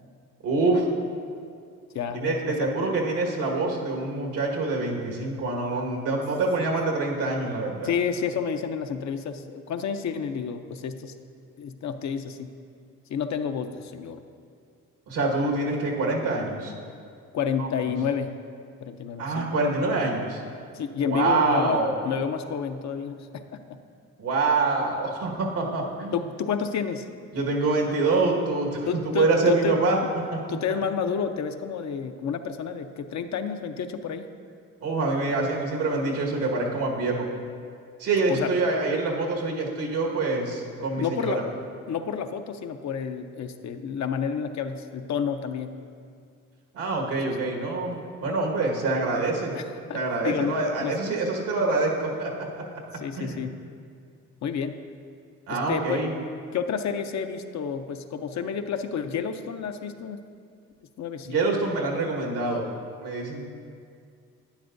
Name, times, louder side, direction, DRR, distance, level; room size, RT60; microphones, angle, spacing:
voice 1, 0.4-0.8 2.1-7.9 15.1-16.7 17.6-17.9 19.2-20.4 21.1-22.0 24.2-26.2 27.3-30.6 34.8-37.3 38.0-41.4 46.7-49.5 49.9-52.8 53.2-53.5 55.5-56.1 61.2-62.7 63.0-63.4, right 3 dB, 85° right, -1 dB, 1.6 m, -26 dB
voice 2, 1.9-2.7 7.8-11.1 11.6-12.5 13.1-14.2 17.3-18.4 18.8-19.5 20.7-23.8 26.1-27.1 28.9-29.8 30.5-34.3 38.3-38.5 41.0-41.4 41.9-45.8 49.5-51.0 52.9-53.6 54.4-54.8 55.5-56.0 56.5-60.2 61.0-61.5, left 7 dB, 60° left, 7 dB, 0.7 m, -30 dB
11.5 x 9.3 x 2.6 m, 2.3 s
supercardioid pair, 65°, 32 cm